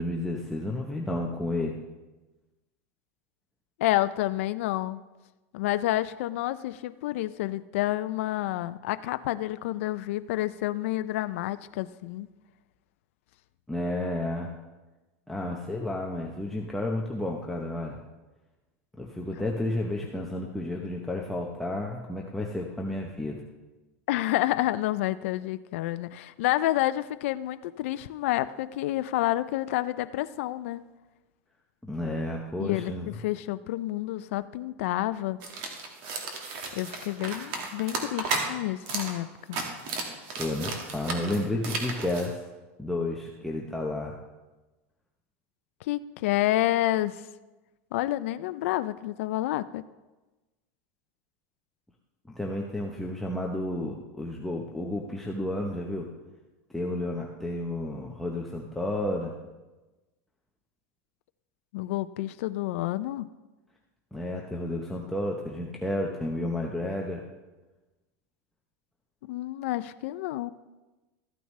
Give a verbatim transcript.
dois mil e dezesseis eu não vi não com ele. É, eu também não. Mas eu acho que eu não assisti por isso. Ele tem uma... A capa dele, quando eu vi, pareceu meio dramática, assim. É. Ah, sei lá, mas o Jim Carrey é muito bom, cara. Olha, eu fico até triste às vezes pensando que o dia que o Jim Carrey faltar, como é que vai ser com a minha vida? Não vai ter o Jim Carrey, né? Na verdade, eu fiquei muito triste numa época que falaram que ele tava em depressão, né? É, E poxa. ele se fechou pro mundo, só pintava. Eu fiquei bem, bem triste com isso na época. Pô, nem fala. Eu lembrei de Kick-Ass dois, que ele tá lá. Kick-Ass. Olha, eu nem lembrava que ele tava lá. Também tem um filme chamado Os Gol... O Golpista do Ano, já viu? Tem o Leonardo, tem o Rodrigo Santoro. No golpista do ano. É, tem o Rodrigo Santoro, tem o Jim Carrey, tem o Will McGregor. Hum, acho que não.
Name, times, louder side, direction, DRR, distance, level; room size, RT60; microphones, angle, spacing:
voice 1, 0.0-1.8 13.7-14.5 15.3-18.0 19.0-23.4 31.8-33.1 40.3-42.4 42.8-44.1 52.3-56.1 56.7-59.3 64.1-67.2, left 1 dB, 5° left, -2 dB, 0.8 m, -31 dB
voice 2, 3.8-5.0 5.5-12.3 24.1-30.8 32.6-35.4 36.7-39.6 45.8-47.2 47.9-49.9 61.7-63.3 69.3-70.5, left 15 dB, 75° left, 13 dB, 0.4 m, -29 dB
Office File Folder, 35.4-38.4 38.8-39.1 39.4-42.3, right 4 dB, 55° right, 1.8 m, -34 dB
14.0 x 9.3 x 3.2 m, 1.1 s
supercardioid pair, 145°, 7 cm